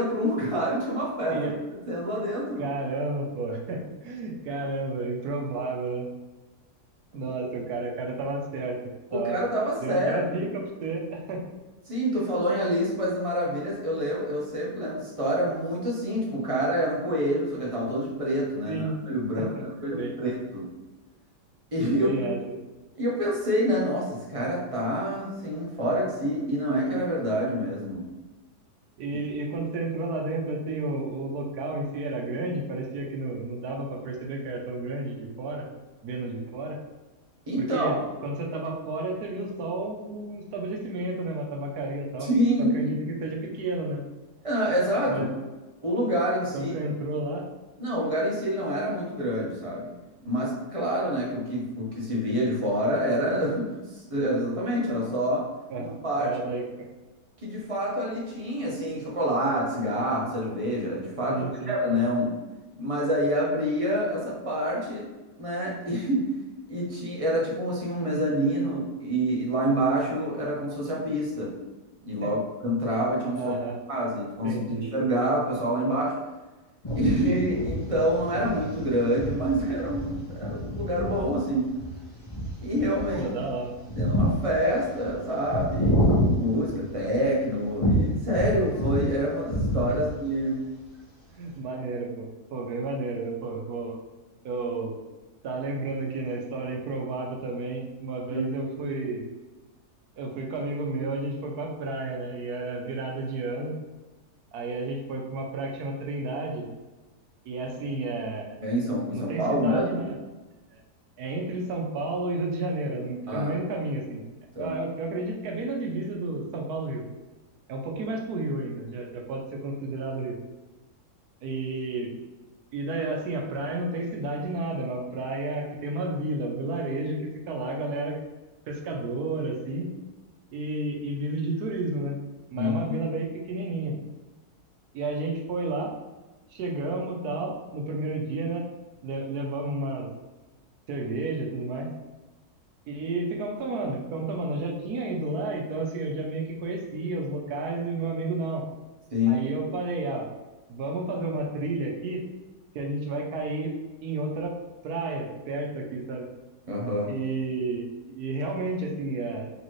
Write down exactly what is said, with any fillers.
para um lugar e tinha uma festa acontecendo lá dentro. Caramba, pô. Caramba, improvável. Nossa, o cara, o cara tava certo. O cara tava Deu certo. Deu dica pra você. Sim, tu falou em Alice País das Maravilhas, eu lembro, eu sempre lembro de história muito assim, tipo, o cara era um coelho, só que ele tava todo de preto, né? Sim. Coelho branco, era coelho preto. E eu, e eu pensei, né, nossa, esse cara tá, assim, fora de si, e não é que era verdade mesmo. E, e quando você entrou lá dentro, assim, o, o local em si era grande, parecia que não, não dava pra perceber que era tão grande de fora, vendo de fora. Então, porque quando você tava fora, você viu só o estabelecimento, né, uma tabacaria e tal. Sim. Só acredito que seja pequeno, né? Ah, exato. O lugar em si... Você entrou lá? Não, o lugar em si não era muito grande, sabe? Mas, claro, né, que o que, o que se via de fora era... Exatamente, era só uma parte. Que, de fato, ali tinha, assim, chocolate, cigarro, cerveja. De fato, era, né? Um... Mas aí abria essa parte, né? E... E tinha, era tipo assim um mezanino e, e lá embaixo era como se fosse a pista. E logo entrava, tinha um som de casa, e conseguia enxergar o pessoal lá embaixo. E, então não era muito grande, mas era, era um lugar bom, assim. E realmente, tendo uma festa, sabe? Música, técnico, e sério, foi, era uma das histórias que... Maneiro, pô, pô bem maneiro, pô, pô, eu... Tá lembrando aqui na história improvável também, uma vez eu fui, eu fui com um amigo meu, a gente foi pra praia, né, e era virada de ano, aí a gente foi pra uma praia que chama Trindade, e assim, é... É em São, São Paulo, cidade, né? É entre São Paulo e Rio de Janeiro, no ah. mesmo caminho, assim. Tá. Eu, eu acredito que é bem na divisa do São Paulo-Rio, é um pouquinho mais pro Rio ainda, já, já pode ser considerado isso. E... E daí, assim, a praia não tem cidade nada, é uma praia que tem uma vila, um vilarejo que fica lá, a galera pescadora, assim, e, e vive de turismo, né? Mas é uma vila bem pequenininha. E a gente foi lá, chegamos e tal, no primeiro dia, né? Levamos uma cerveja e tudo mais, e ficamos tomando, ficamos tomando. Eu já tinha ido lá, então assim, eu já meio que conhecia os locais e meu amigo não. Sim. Aí eu falei, ah, vamos fazer uma trilha aqui, que a gente vai cair em outra praia, perto aqui, sabe? Uhum. E, e realmente, assim, é,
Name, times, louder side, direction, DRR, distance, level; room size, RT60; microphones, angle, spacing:
voice 1, 0.0-1.4 1.9-2.6 7.1-7.2 9.1-10.5 11.9-20.7 21.7-22.1 23.0-28.0 37.5-37.9 42.2-42.8 44.4-45.2 45.8-46.7 47.8-49.9 50.2-55.5 55.8-56.3 57.4-62.3 62.8-65.1 65.4-66.3 66.7-71.5 72.0-72.4 72.6-73.5 73.9-76.1 77.0-81.7 82.6-83.3 83.9-90.6 98.3-98.5 108.6-110.1 113.3-113.5 114.5-114.8 132.5-133.0 149.1-149.4 156.7-157.1, equal, 25° right, -5 dB, 0.9 m, -27 dB
voice 2, 2.6-6.1 7.1-8.8 9.1-9.4 9.8-11.4 12.1-12.3 18.7-18.9 19.4-19.6 19.9-20.2 22.0-22.5 29.0-35.7 36.0-36.8 37.6-42.3 42.6-44.0 45.1-45.3 46.5-47.4 55.7-55.9 56.2-56.9 61.3-61.8 73.4-73.8 74.4-74.8 83.1-83.8 91.3-94.0 94.4-95.0 95.4-99.3 100.2-103.8 104.5-106.7 107.4-108.6 109.1-110.2 110.7-110.8 111.2-114.2 114.6-117.0 117.7-120.4 121.4-122.1 122.7-128.2 128.7-129.9 130.5-132.2 132.5-133.9 134.9-135.9 136.5-138.7 139.0-140.1 140.9-141.9 142.9-148.6 149.3-150.3 150.7-152.2 152.7-153.7 154.0-154.5 154.8-156.3 157.1-159.5, right 2 dB, 70° right, 1 dB, 1.2 m, -31 dB
sound 1, 76.8-87.2 87.8-89.1 89.4-90.2, equal, 20° left, 1.4 m, -27 dB
4.1 x 3.6 x 3.1 m, 1.1 s
omnidirectional pair, 1.8 m